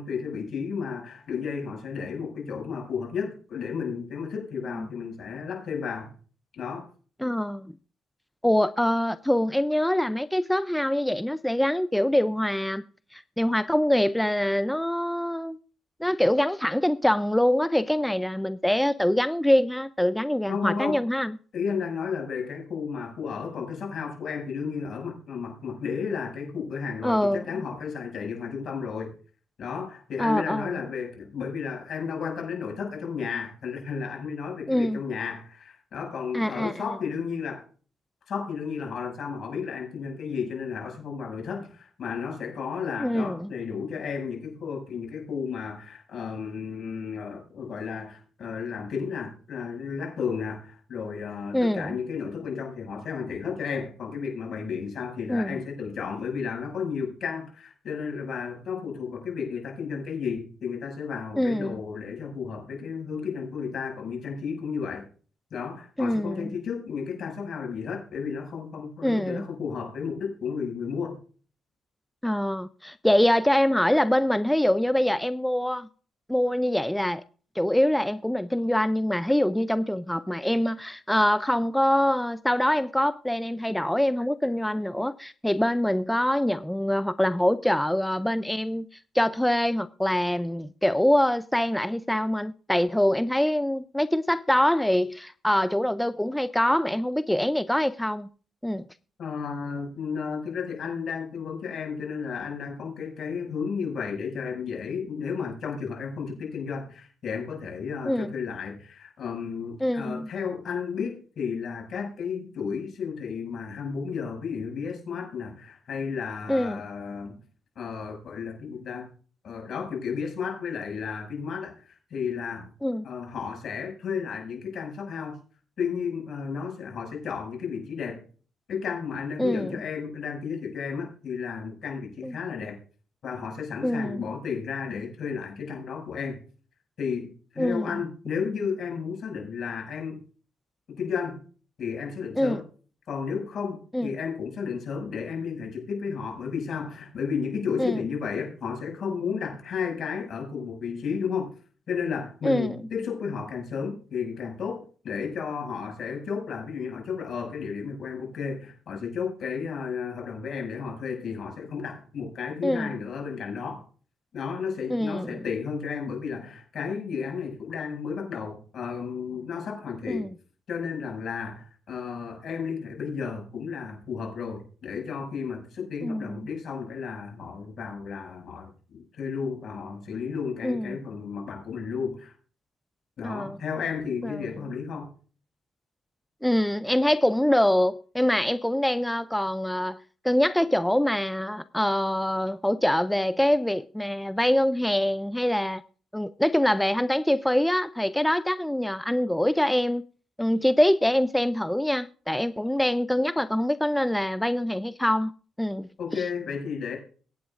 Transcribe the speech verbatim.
Tùy theo vị trí mà đường dây họ sẽ để một cái chỗ mà phù hợp nhất để mình nếu mà thích thì vào thì mình sẽ lắp thêm vào. Đó. Ờ. Ủa, ờ, thường em nhớ là mấy cái shop house như vậy nó sẽ gắn kiểu điều hòa điều hòa công nghiệp là nó nó kiểu gắn thẳng trên trần luôn á, thì cái này là mình sẽ tự gắn riêng ha, tự gắn điều Không hòa không cá nhân không. ha. Ý em đang nói là về cái khu mà khu ở, còn cái shop house của em thì đương nhiên là ở mặt mặt mặt đế là cái khu cửa hàng rồi thì Ờ, chắc chắn họ phải xài chạy điều hòa trung tâm rồi. Đó, thì anh mới ờ, đang nói ờ. là về bởi vì là em đang quan tâm đến nội thất ở trong nhà, thành ra là anh mới nói về cái việc Ừ. trong nhà. Đó, còn À ở à shop à. thì đương nhiên là shop thì đương nhiên là họ làm sao mà họ biết là em kinh doanh cái gì, cho nên là họ sẽ không vào nội thất mà nó sẽ có là có Ừ. đầy đủ cho em những cái khu những cái khu mà ờm, ờ, gọi là ờ, làm kính nè, là lát tường nè, rồi ờ, tất cả Ừ. những cái nội thất bên trong thì họ sẽ hoàn thiện hết cho em. Còn cái việc mà bày biện sao thì là em Ừ. sẽ tự chọn, bởi vì là nó có nhiều căn, cho nên là và nó phụ thuộc vào cái việc người ta kinh doanh cái gì thì người ta sẽ vào cái Ừ. đồ để cho phù hợp với cái hướng kinh doanh của người ta, còn như trang trí cũng như vậy. Đó, họ sẽ không trang trí Ừ. trước những cái căn shop house làm gì hết, bởi vì nó không không có- nó Ừ. không phù hợp với mục đích của người người mua. Ờ. Vậy à, cho em hỏi là bên mình thí dụ như bây giờ em mua mua như vậy là chủ yếu là em cũng định kinh doanh, nhưng mà thí dụ như trong trường hợp mà em ờ, không có, sau đó em có plan em thay đổi em không có kinh doanh nữa, thì bên mình có nhận ờ, hoặc là hỗ trợ ờ, bên em cho thuê hoặc là kiểu ờ, sang lại hay sao không anh? Tại thường em thấy mấy chính sách đó thì ờ, chủ đầu tư cũng hay có, mà em không biết dự án này có hay không. Ừ. Ờ, n- thực ra thì anh đang tư vấn cho em, cho nên là anh đang có cái cái hướng như vậy để cho em dễ, nếu mà trong trường hợp em không trực tiếp kinh doanh thì em có thể ờ, cho Ừ. thuê lại. Ờm, ờ, Ừ. Theo anh biết thì là các cái chuỗi siêu thị mà hai mươi bốn giờ, ví dụ như bê ét Mart nè, hay là Ừ. ờ, gọi là cái gì ta. Ờ, đó kiểu kiểu bê ét Mart với lại là Vinmart á, thì là Ừ. ờ, họ sẽ thuê lại những cái căn shop house. Tuy nhiên ờ, nó sẽ họ sẽ chọn những cái vị trí đẹp. Cái căn mà anh đang hướng dẫn cho Ừ. em, đang giới thiệu cho em á, thì là một căn vị trí khá là đẹp, và họ sẽ sẵn sàng Ừ. bỏ tiền ra để thuê lại cái căn đó của em. Thì theo Ừ. anh, nếu như em muốn xác định là em kinh doanh thì em xác định sớm, Ừ. còn nếu không thì Ừ. em cũng xác định sớm để em liên hệ trực tiếp với họ. Bởi vì sao? Bởi vì những cái chuỗi siêu thị Ừ. như vậy á, họ sẽ không muốn đặt hai cái ở cùng một vị trí, đúng không? Cho nên là mình Ừ. tiếp xúc với họ càng sớm thì càng tốt, để cho họ sẽ chốt là, ví dụ như họ chốt là ờ cái địa điểm này của em ok, họ sẽ chốt cái ờ, hợp đồng với em để họ thuê, thì họ sẽ không đặt một cái thứ hai Ừ. nữa ở bên cạnh đó. Đó, nó sẽ nó sẽ Ừ. tiện hơn cho em, bởi vì là cái dự án này cũng đang mới bắt đầu, ờ, nó sắp hoàn thiện, Ừ. cho nên rằng là ờ, em liên hệ bây giờ cũng là phù hợp rồi, để cho khi mà xúc tiến hợp đồng Ừ. biết xong cái là họ vào, là họ thuê luôn và họ xử lý luôn cái cái Ừ. phần mặt bằng của mình luôn. Đó, Ờ. theo em thì như vậy có hợp lý không? Ừ, em thấy cũng được, nhưng mà em cũng đang ờ, còn ờ, cân nhắc cái chỗ mà ờ, hỗ trợ về cái việc mà vay ngân hàng hay là ừ, nói chung là về thanh toán chi phí á, thì cái đó chắc nhờ anh gửi cho em ừ, chi tiết để em xem thử nha, tại em cũng đang cân nhắc là còn không biết có nên là vay ngân hàng hay không. Ừ. Ok, vậy thì để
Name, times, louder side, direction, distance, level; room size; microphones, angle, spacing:
voice 1, 0.0-6.1 6.5-6.9 20.5-21.0 21.5-29.1 29.6-37.6 38.3-65.0 65.5-71.2 99.2-117.4 117.7-119.1 119.4-122.7 123.0-125.4 125.8-128.2 128.7-132.8 133.2-136.4 137.0-140.2 140.9-141.4 141.8-142.6 143.1-151.5 151.9-163.8 164.3-170.3 170.7-182.3 183.2-185.1 206.0-207.0, left 6 dB, 60° left, 6.4 m, -33 dB
voice 2, 7.2-7.7 8.4-12.8 13.1-15.6 16.0-21.4 27.0-27.4 30.2-30.8 34.7-35.0 36.3-36.9 43.0-43.5 51.5-52.0 55.3-55.6 61.4-61.8 66.0-66.5 69.0-69.5 72.2-75.9 76.3-77.2 77.6-98.3 98.6-98.8 108.0-108.3 109.8-110.3 116.5-116.8 122.8-123.1 129.4-129.8 132.2-132.4 133.8-134.2 137.6-137.9 142.4-142.6 143.9-144.1 147.8-148.0 152.4-152.7 162.6-163.0 164.9-165.4 170.1-170.3 176.0-176.4 180.6-181.0 183.2-183.6 184.2-184.5 186.4-190.0 190.2-195.8 196.1-200.0 200.4-205.3 205.6-206.2, left 1 dB, 5° left, 0.4 m, -24 dB
22.5 x 9.3 x 2.5 m
cardioid pair, 90°, 0 cm